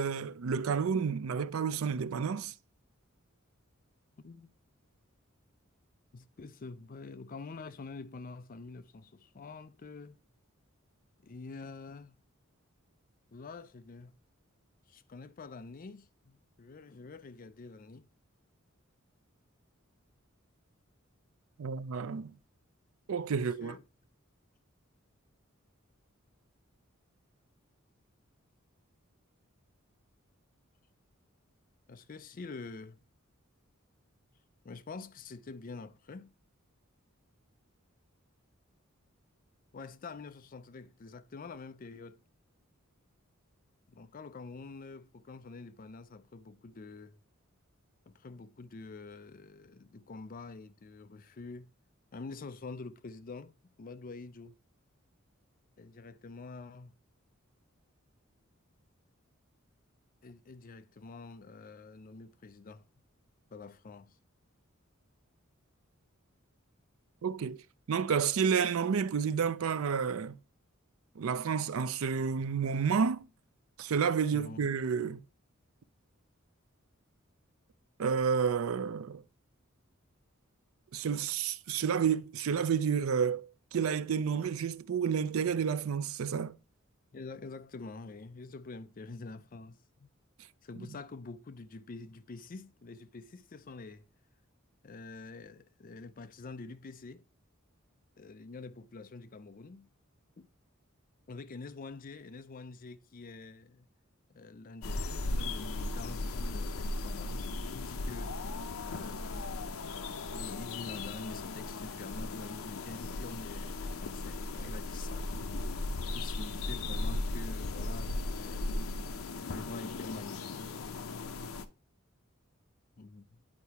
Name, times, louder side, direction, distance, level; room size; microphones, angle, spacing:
voice 1, 0.0-2.5 21.6-22.4 23.1-23.8 67.2-67.6 67.9-70.4 71.2-73.3 73.8-75.2 78.0-79.2 80.9-86.5, right 6 dB, 85° right, 0.4 m, -30 dB
voice 2, 4.2-4.5 6.1-10.2 11.2-12.2 13.3-14.2 14.9-18.1 23.4-23.8 31.9-33.0 34.6-36.3 39.7-42.2 43.9-47.2 48.1-51.7 52.1-54.6 55.8-56.9 60.2-62.9 63.5-64.2 74.3-74.7 87.1-90.1 90.6-94.1 94.8-97.2 98.2-99.9 100.4-100.5 101.3-103.9 104.3-108.4 108.8-109.6 109.9-115.3 116.1-120.8 123.0-123.4, left 3 dB, 40° left, 0.5 m, -46 dB
sound 1, 104.8-121.7, left 2 dB, 85° left, 0.6 m, -37 dB
9.6 x 4.7 x 2.8 m
head